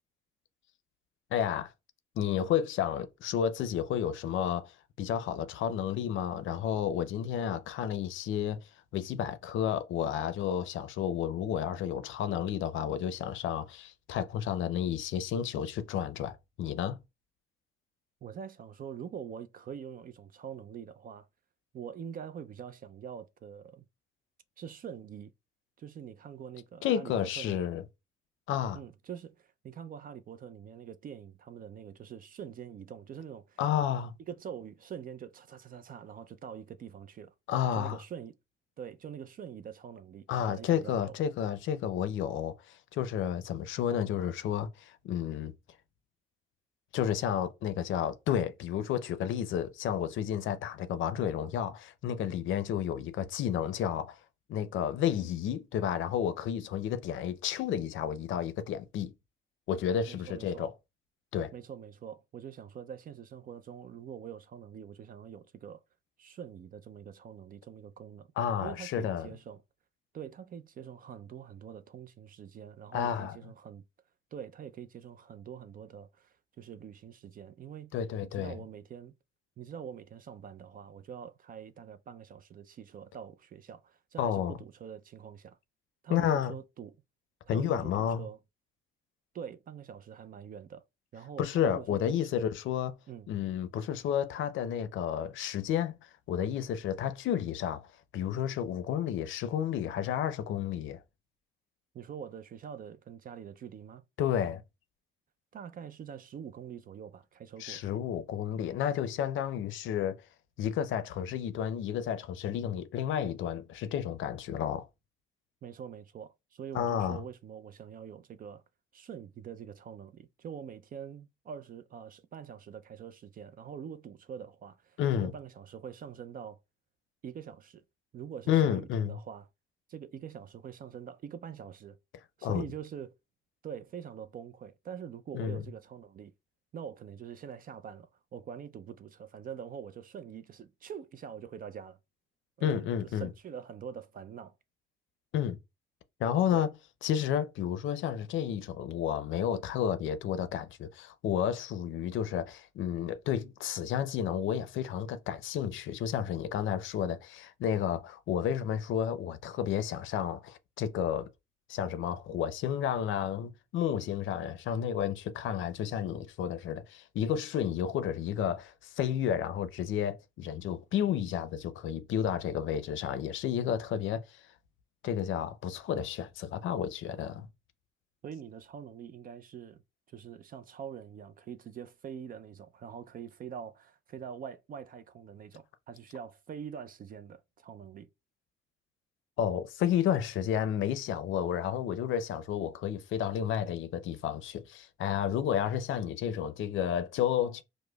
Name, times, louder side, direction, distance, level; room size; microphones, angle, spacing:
voice 1, 1.3-1.7 2.2-4.7 5.0-8.6 8.9-17.0 26.8-27.8 28.5-28.8 33.6-34.2 37.5-38.0 40.3-45.5 46.9-54.2 54.5-59.1 59.7-60.7 61.3-61.5 68.4-69.3 72.9-73.5 77.9-78.5 84.2-84.5 86.1-86.6 87.5-88.3 91.4-93.0 93.3-96.0 96.3-97.8 98.1-101.0 104.2-104.6 107.6-110.2 110.6-114.9 116.7-117.2 125.0-125.3 128.5-129.2 132.4-132.6 135.3-135.6 142.6-143.3 145.3-145.6 146.2-146.7 147.0-161.3 161.7-174.4 175.0-177.5 189.4-197.6, left 9 dB, 75° left, 0.5 m, -31 dB
voice 2, 18.2-21.3 21.7-23.8 24.6-25.3 25.8-27.6 28.7-33.6 34.3-37.3 37.7-38.3 38.8-41.1 60.1-60.7 61.5-65.8 66.2-68.3 68.6-69.6 70.1-73.8 74.3-78.0 78.3-79.1 79.6-85.6 86.0-87.0 87.5-88.4 89.3-90.8 91.1-92.5 93.1-93.3 101.9-104.0 105.5-108.0 115.6-118.6 118.9-126.6 127.2-127.8 128.1-129.5 129.9-132.0 132.4-133.1 133.6-136.3 136.7-142.0 142.6-144.5 146.5-146.6 178.2-179.8 180.1-188.1, right 8 dB, 45° right, 0.4 m, -44 dB
4.9 x 2.0 x 2.2 m
cardioid pair, 90°, 20 cm